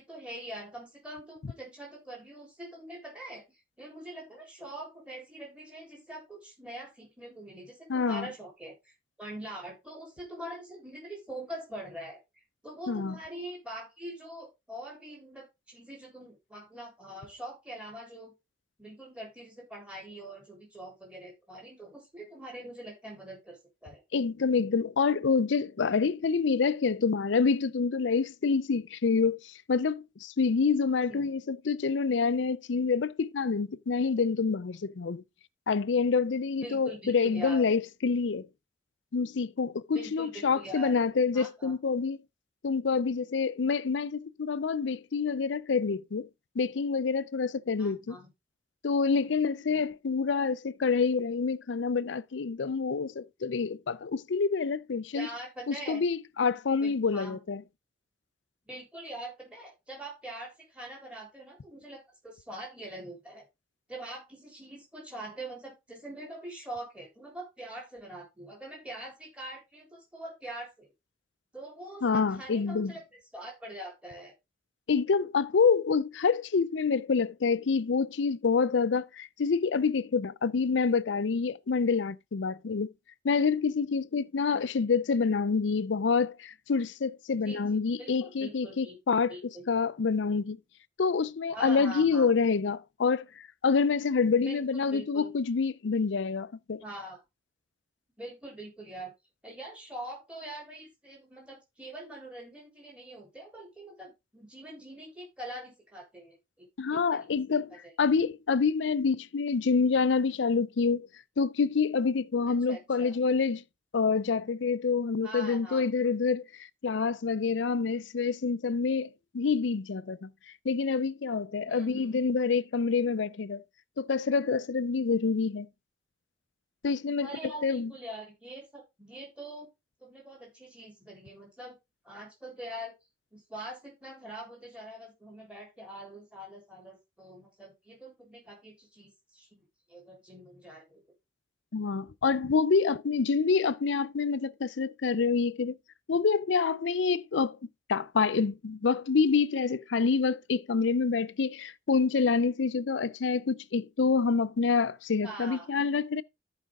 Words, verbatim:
तो है ही यार, कम से कम तुम कुछ अच्छा तो कर रही हो उससे। तुमने पता है, ये मुझे लगता है ना शौक वैसी रखनी चाहिए जिससे आप कुछ नया सीखने को मिले। जैसे हाँ। तुम्हारा शौक है मंडला आर्ट, तो उससे तुम्हारा जैसे धीरे धीरे फोकस बढ़ रहा है, तो वो हाँ। तुम्हारी बाकी जो और भी मतलब चीजें जो तुम मतलब अ, शौक के अलावा जो बिल्कुल करती है, जैसे पढ़ाई और जो भी जॉब वगैरह है तुम्हारी, तो उसमें तुम्हारे मुझे लगता है मदद कर सकता है। एकदम एकदम। और वो जिस अरे खाली मेरा क्या, तुम्हारा भी तो, तुम तो लाइफ स्किल सीख रही हो। मतलब स्विगी जोमेटो ये सब तो चलो नया नया चीज है, बट कितना दिन, कितना ही दिन तुम बाहर से खाओगे। At the end of the day ये तो बिल्कुल पूरा बिल्कुल एकदम यार। लाइफ स्किल ही है। तुम सीखो, कुछ बिल्कुल लोग बिल्कुल शौक से यार। बनाते हैं, हाँ जैसे हाँ। तुमको अभी, तुमको अभी जैसे मैं मैं जैसे थोड़ा बहुत बेकरी वगैरह कर लेती हूँ, बेकिंग वगैरह थोड़ा सा कर हाँ लेती हूँ। हाँ। तो लेकिन ऐसे पूरा ऐसे कढ़ाई वढ़ाई में खाना बना के एकदम वो सब तो नहीं हो पाता, उसके लिए भी अलग पेशेंस। यार पता उसको है, भी एक आर्ट फॉर्म ही बिल, बोला हाँ जाता है। बिल्कुल यार, पता है जब आप प्यार से खाना बनाते हो ना, तो मुझे लगता है उसका स्वाद ही अलग होता है। जब आप किसी चीज को चाहते हो, मतलब जैसे मेरे को अपनी शौक है तो मैं बहुत प्यार से बनाती हूँ। अगर मैं प्याज भी काट रही हूँ तो उसको बहुत प्यार से, तो वो उसका हाँ खाने का एकदम। मुझे लगता है स्वाद बढ़ जाता है। एकदम अब वो, वो हर चीज में मेरे को लगता है कि वो चीज बहुत ज्यादा। जैसे कि अभी देखो ना, अभी मैं बता रही हूँ, ये मंडल आर्ट की बात ले लो। मैं अगर किसी चीज को इतना शिद्दत से बनाऊंगी, बहुत फुर्सत से जी जी बनाऊंगी, बिल्कुल एक एक बिल्कुल एक एक बिल्कुल पार्ट बिल्कुल। उसका बनाऊंगी, तो उसमें हाँ अलग हाँ ही हाँ। हो रहेगा। और अगर मैं ऐसे हड़बड़ी में बिल्कुल बनाऊंगी तो वो बिल्कुल। कुछ भी बन जाएगा फिर। हाँ बिल्कुल बिल्कुल यार। यार शौक तो यार भाई इससे मतलब केवल मनोरंजन के लिए नहीं होते हैं, बल्कि मतलब जीवन जीने की एक कला भी सिखाते हैं, एक, एक हाँ तरीके से एकदम। देखा जाए। अभी अभी मैं बीच में जिम जाना भी चालू की हूँ। तो क्योंकि अभी देखो हम अच्छा लोग अच्छा। कॉलेज वॉलेज अ, जाते थे, तो हम लोग का हाँ दिन तो हाँ। इधर उधर क्लास वगैरह मेस वेस इन सब में ही बीत जाता था। लेकिन अभी क्या होता है, हम्म अभी हम्म। दिन भर एक कमरे में बैठे रहो, तो कसरत कसरत भी जरूरी है। तो इसलिए मेरे हाँ को यार लगता है। बिल्कुल यार, ये सब ये तो तुमने बहुत अच्छी चीज करी है। मतलब आजकल तो यार स्वास्थ्य इतना खराब होते जा रहा है, बस घर में बैठ के आलस आलस आलस, तो मतलब ये तो तुमने काफी अच्छी चीज शुरू की है, अगर जिम में जा रहे हो तो। हाँ, और वो भी अपने जिम भी अपने आप में, मतलब कसरत कर रहे हो ये कर रहे हो, वो भी अपने आप में ही एक अ, टा- पाए- वक्त भी बीत रहा है। ऐसे खाली वक्त एक कमरे में बैठ के फोन चलाने से जो तो अच्छा है कुछ, एक तो हम अपना सेहत का भी हाँ ख्याल रख रहे हैं,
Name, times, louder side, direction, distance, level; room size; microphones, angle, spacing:
voice 1, 0.0-3.4 3.8-12.2 12.6-18.3 18.8-24.0 31.1-31.3 36.6-37.7 39.9-40.9 41.3-41.7 47.8-48.3 49.7-49.9 55.1-56.0 56.8-57.4 58.7-63.5 63.9-70.9 71.5-73.0 73.3-74.3 84.5-84.6 87.4-87.6 88.0-89.6 91.5-92.3 94.4-95.3 96.8-97.2 98.2-99.1 99.4-107.2 107.5-107.6 112.5-113.2 115.2-115.9 121.7-122.3 127.2-129.7 130.0-131.8 132.0-132.9 133.3-141.0 155.2-155.7, right 1 dB, 5° right, 3.8 m, -44 dB
voice 2, 7.9-8.3 12.9-13.2 24.1-35.2 35.7-38.5 39.1-42.2 42.6-46.3 46.6-48.2 48.8-55.3 55.7-57.6 72.0-72.9 74.9-82.9 83.2-90.6 91.0-96.8 106.8-107.7 108.0-111.1 111.4-113.6 113.9-116.4 116.8-119.1 119.3-120.3 120.6-123.6 124.0-125.7 126.8-127.9 141.7-145.8 146.1-147.6 147.9-156.2, left 5 dB, 85° left, 0.5 m, -27 dB
13.5 x 5.1 x 3.7 m
head